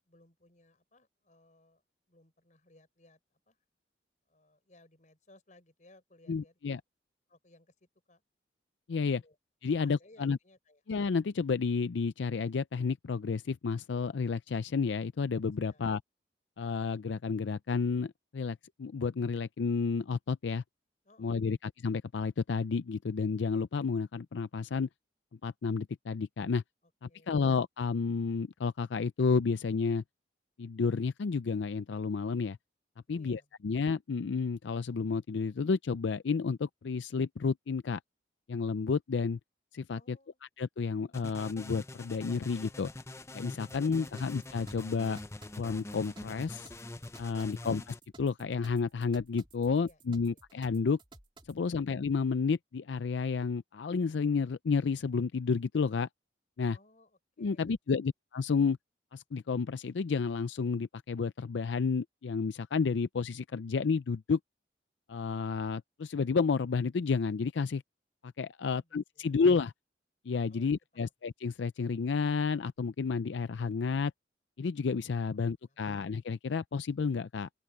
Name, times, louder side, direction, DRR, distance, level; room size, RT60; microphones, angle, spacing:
voice 1, 0.0-1.8 2.1-3.6 4.3-6.6 7.3-8.2 9.0-9.4 9.7-10.8 15.6-15.8 21.0-21.6 26.8-27.5 33.1-33.5 39.9-40.4 47.5-47.8 49.7-50.4 51.7-51.8 56.7-58.0 68.7-69.4 70.5-71.1 75.7-76.0, left 2 dB, 45° left, 5.0 m, -63 dB
voice 2, 6.3-6.8 8.9-9.2 9.6-10.4 10.9-16.0 16.6-20.6 21.2-24.9 25.4-26.6 27.0-30.0 30.6-32.6 33.1-38.0 38.5-39.4 39.7-40.2 40.6-42.9 43.3-45.2 45.6-46.7 47.2-51.0 51.5-56.1 56.6-56.8 57.4-58.8 59.1-64.4 65.1-67.8 68.2-69.7 70.3-74.1 74.6-77.5, left 5 dB, 85° left, 0.5 m, -31 dB
sound 1, 41.1-48.0, left 2 dB, 15° left, 0.5 m, -45 dB
sound 2, 43.7-51.6, right 2 dB, 25° right, 2.4 m, -56 dB
open air
head